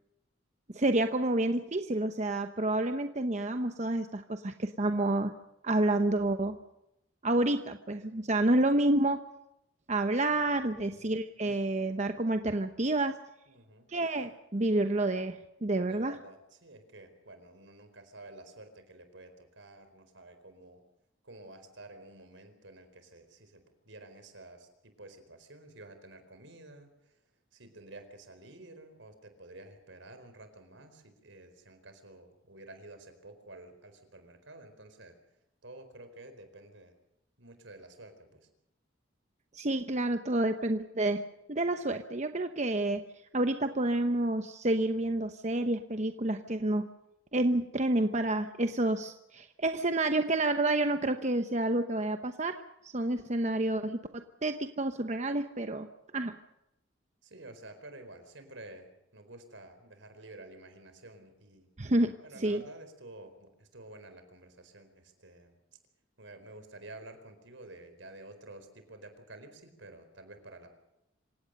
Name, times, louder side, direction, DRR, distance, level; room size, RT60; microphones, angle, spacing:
voice 1, 0.7-5.3 5.6-6.6 7.2-9.2 9.9-13.1 13.9-16.1 39.5-41.2 41.5-43.0 43.3-46.9 47.3-52.6 52.8-55.9 56.1-56.3 61.8-62.6, right 2 dB, 35° right, 8 dB, 0.9 m, -29 dB
voice 2, 10.7-11.2 13.5-13.9 15.8-20.8 21.2-27.2 27.5-35.2 35.6-36.9 37.4-38.5 57.2-61.7 62.2-65.6 66.2-70.7, right 2 dB, 70° right, 8 dB, 4.5 m, -51 dB
26.5 x 17.0 x 6.7 m, 0.85 s
head